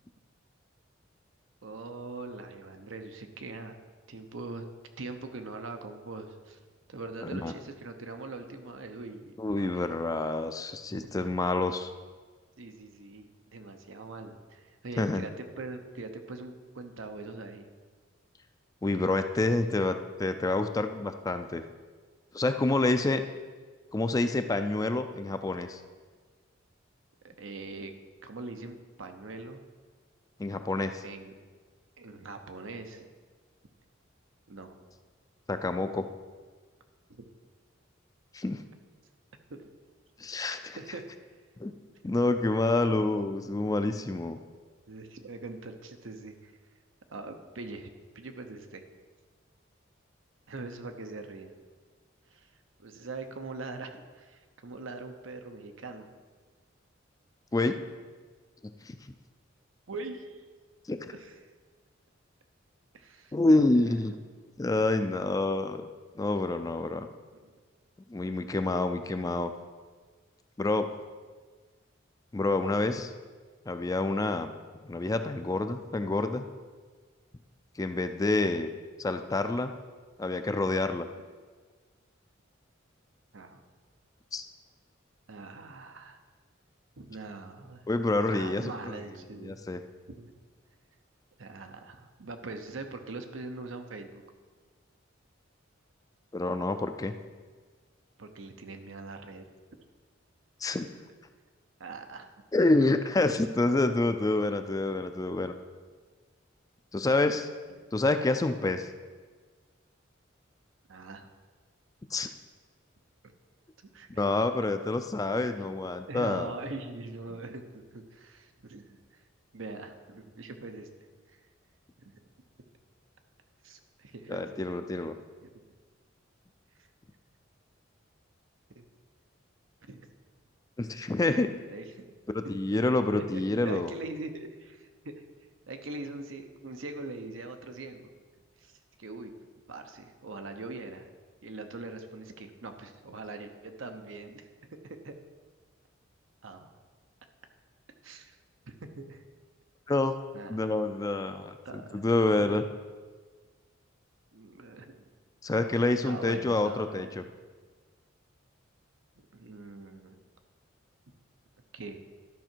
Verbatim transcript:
Hola, Iván Andrés, yo sé que ah, tiempo, tiempo que no hablaba con vos. ¿Te acordás de los Bueno, chistes que nos tiramos la última vez? Uy, uy, verdad, esos chistes malos. sí, sí, sí, demasiado malos. Oye, tírate pues, tírate pues un cuentahuesos ahí. Uy, bro, este te va, te, te va a gustar bastante. ¿Tú sabes cómo le dice, cómo se dice pañuelo en japonés? Eh, ¿cómo le dicen pañuelo En japonés, en, en japonés? No. sakamoko. No, qué malo, estuvo malísimo. Voy a contar chistes, sí. Ah, pille, pille pues este. Eso para que se ríe. ¿Usted sabe cómo ladra, cómo ladra un perro mexicano? Güey, Güey. uy, ay, no, no, bro, no, bro. Muy, muy quemado, muy quemado. Bro, bro, una vez había una, una vieja tan gorda, tan gorda, que en vez de saltarla, había que rodearla. Ah, ah, no, Uy, pero estaba ríe, mala sí, ya sé. Ah, va, pues, ¿sabe por qué los peces no usan Facebook? Pero no, ¿por qué? Porque le tienen miedo a la red. Ah, Así, entonces tú, tú, bueno, tú, bueno, tú, bueno. ¿Tú sabes, tú sabes qué hace un pez? ah. No, pero ya te lo sabes, no aguanta. Ay, no. Vea, yo pues este. A ver, tíralo, tíralo. Pero tíralo, pero ¿Sabes qué le tíralo. dice? ¿Sabes qué le dice un ciego? Un ciego le dice a otro ciego. Es que, uy, parce, ojalá yo viera. Y el otro le responde, es que, no, pues, ojalá yo, yo también. Ah, No, no, ah, no. Tú, tú, ah. ¿verdad? ¿Sabes qué le hizo un Está techo bueno, a está otro bueno. techo? Mm, ¿qué?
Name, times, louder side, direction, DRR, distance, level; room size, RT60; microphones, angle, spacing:
voice 1, 1.6-3.7 4.1-4.6 5.0-6.6 6.9-9.7 10.9-11.1 12.6-17.7 27.2-27.9 28.2-29.6 31.0-31.3 32.0-33.1 34.5-34.8 37.1-37.3 39.5-39.7 40.7-41.0 42.1-42.3 44.9-46.5 47.1-48.8 50.5-51.5 52.3-52.5 52.8-56.1 59.9-60.5 61.1-61.4 62.9-63.3 63.7-64.0 67.4-67.5 83.3-83.6 85.3-86.2 87.0-87.9 88.3-89.6 90.1-90.3 91.4-94.2 98.2-99.4 101.8-102.3 107.7-107.9 110.9-111.3 113.9-114.3 115.4-115.7 116.1-119.2 119.5-120.9 122.1-122.2 123.6-124.4 125.4-125.5 128.8-128.9 129.9-130.0 131.7-132.1 133.2-135.2 135.7-138.1 138.6-138.7 139.0-139.3 139.7-141.1 141.4-144.5 144.8-145.1 146.4-146.7 148.0-148.4 148.6-149.2 150.3-150.8 151.6-152.6 154.3-155.0 156.0-157.1 159.3-160.2 161.7-162.0, right 3 dB, 85° right, 6 dB, 0.8 m, -42 dB
voice 2, 9.4-11.9 15.0-15.3 18.8-21.6 22.3-23.2 23.9-25.8 30.4-31.0 35.5-36.1 38.3-38.6 40.2-40.8 41.6-41.7 42.0-44.4 57.5-57.8 58.9-59.0 60.9-61.1 63.3-64.2 64.6-65.9 66.2-67.1 68.1-69.5 70.6-70.9 72.3-73.1 73.7-74.5 74.9-76.5 77.8-78.7 79.0-79.7 80.2-81.1 84.3-84.4 87.9-88.9 89.4-89.8 96.3-97.1 100.6-100.9 102.5-105.5 106.9-107.5 107.9-108.9 112.1-112.3 114.1-116.5 124.3-125.2 130.8-131.5 132.3-133.9 149.9-150.1 150.5-151.6 151.9-152.6 155.4-157.2, left 2 dB, 20° left, 9 dB, 0.4 m, -27 dB
12.5 x 5.8 x 4.5 m, 1.5 s
head